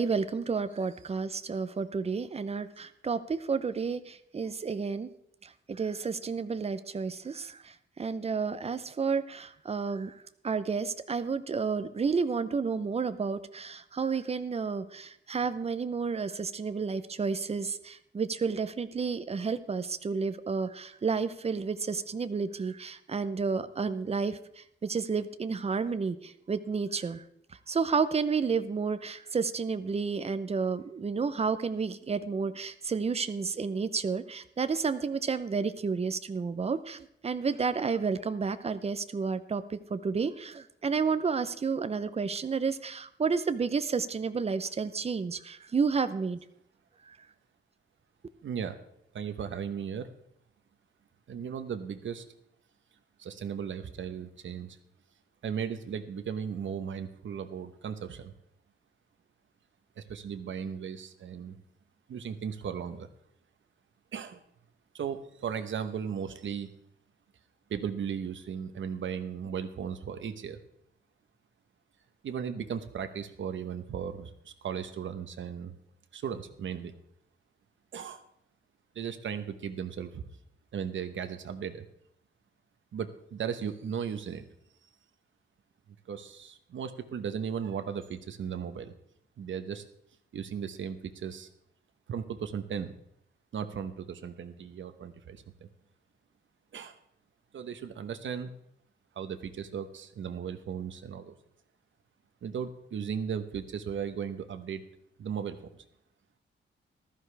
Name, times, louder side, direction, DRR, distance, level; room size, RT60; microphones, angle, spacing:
voice 1, 0.0-5.1 5.4-10.2 10.4-27.2 27.7-46.4 47.1-47.2, right 5 dB, 30° right, 13 dB, 0.6 m, -31 dB
voice 2, 48.4-48.8 49.1-50.1 51.3-52.2 53.2-54.8 55.4-58.3 60.0-61.6 62.1-63.1 64.1-64.4 64.9-66.7 67.7-70.6 72.2-75.7 76.1-76.9 77.9-78.2 78.9-80.2 80.7-81.8 82.9-84.5 86.1-88.9 89.4-89.8 90.3-91.5 92.1-92.9 93.5-95.7 96.7-97.0 97.5-98.5 99.2-101.4 102.4-104.8 105.2-105.6, right 7 dB, 70° right, 9 dB, 1.0 m, -36 dB
14.5 x 13.0 x 3.4 m, 0.75 s
wide cardioid pair, 155°, 20 cm